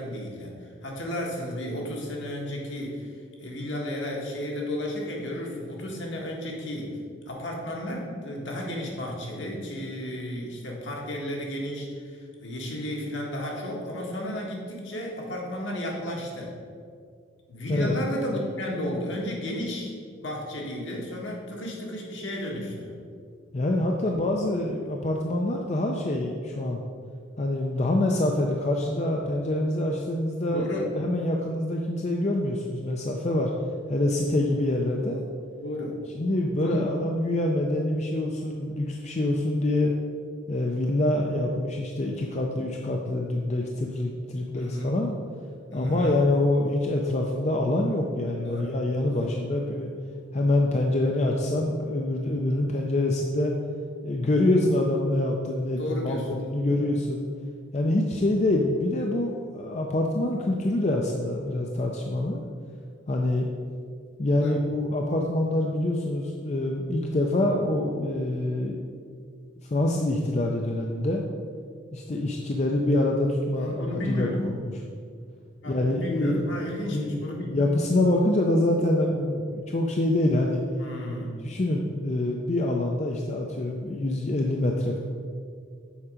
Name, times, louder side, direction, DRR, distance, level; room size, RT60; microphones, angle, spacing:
voice 1, 0.0-3.1 3.4-7.0 7.3-16.5 17.5-19.9 20.2-23.0 24.0-24.1 30.5-31.0 35.6-36.0 36.6-36.8 44.5-44.9 45.7-46.1 48.4-48.7 49.1-49.3 55.8-56.3 56.6-56.8 64.4-64.6 73.5-74.4 75.6-77.5 80.8-81.3, left 1 dB, 65° left, -1 dB, 1.5 m, -33 dB
voice 2, 23.5-26.8 27.4-30.7 30.9-33.5 33.9-35.2 36.1-39.9 40.5-45.1 45.7-49.9 50.3-53.5 54.0-57.2 57.7-62.4 63.1-63.5 64.2-68.8 69.7-71.2 71.9-74.7 75.7-76.5 76.9-80.6 81.2-85.0, left 1 dB, 35° left, 1 dB, 0.4 m, -25 dB
7.1 x 4.9 x 5.0 m, 2.2 s
head